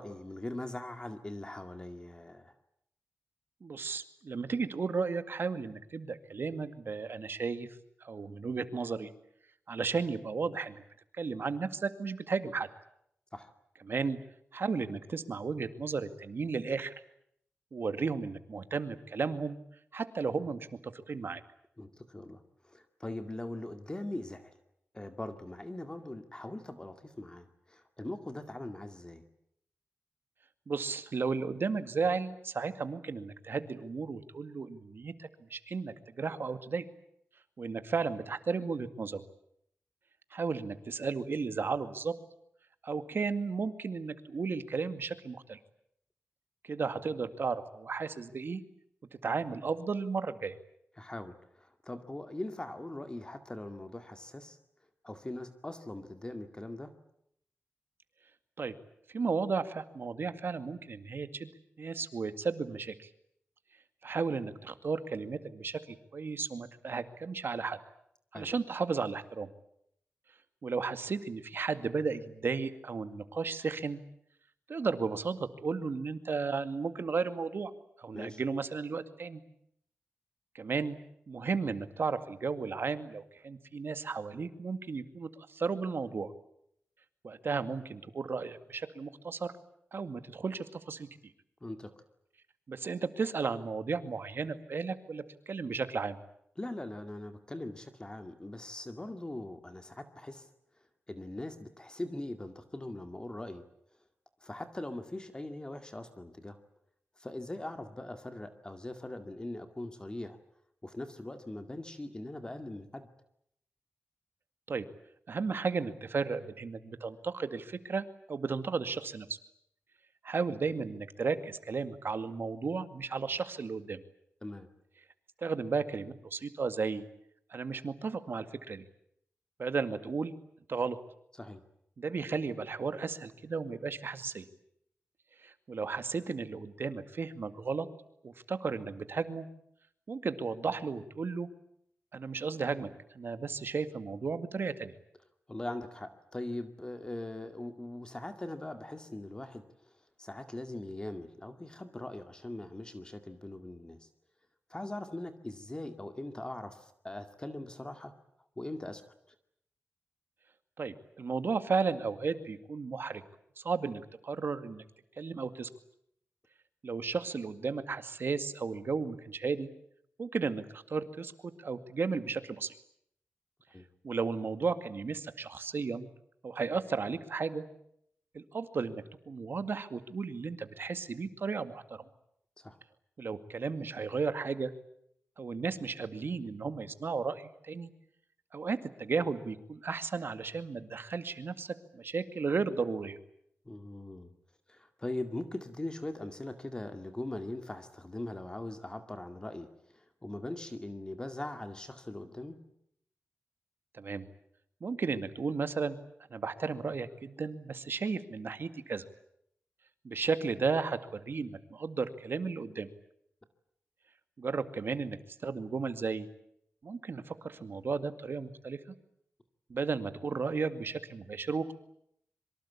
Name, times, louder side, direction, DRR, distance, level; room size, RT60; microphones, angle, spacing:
voice 1, 0.0-2.5 13.3-13.5 21.8-24.5 24.9-29.2 51.0-54.6 55.0-56.9 68.3-68.5 78.1-78.4 91.6-91.9 96.6-100.5 101.1-103.6 104.4-106.6 107.2-110.4 110.8-113.1 124.4-124.7 131.4-131.6 145.5-149.6 150.2-154.1 154.7-158.1 158.6-159.0 173.7-173.9 182.6-182.8 193.7-194.3 194.7-202.6, left 1 dB, 20° left, 8 dB, 2.1 m, -41 dB
voice 2, 3.6-7.7 8.0-9.1 9.7-10.8 11.2-12.7 13.9-14.2 14.5-16.9 17.7-19.6 19.9-21.4 30.7-36.8 37.6-39.2 40.3-42.1 42.8-45.6 46.6-48.6 49.1-50.5 58.6-58.7 59.1-61.5 61.8-63.1 64.0-67.8 68.3-69.5 70.6-74.0 74.7-77.7 78.0-79.4 80.5-81.0 81.3-86.3 87.2-89.5 89.9-91.1 92.7-96.2 114.7-114.8 115.3-119.4 120.2-124.0 125.4-127.0 127.5-128.8 129.6-130.3 130.7-131.0 132.0-134.5 135.4-137.9 138.2-139.5 140.1-141.5 142.1-144.9 160.8-163.2 163.6-164.8 165.2-165.7 166.8-169.7 170.2-172.7 174.0-176.1 176.4-177.6 178.3-182.1 183.2-184.7 185.4-187.9 188.5-193.2 203.9-204.3 204.8-206.0 206.3-209.0 210.0-212.9 214.4-215.2 215.4-216.3 216.8-218.8 219.7-221.7, right 5 dB, 60° right, 10 dB, 2.0 m, -34 dB
26.0 x 24.0 x 8.5 m, 0.73 s
wide cardioid pair, 100°, 4 cm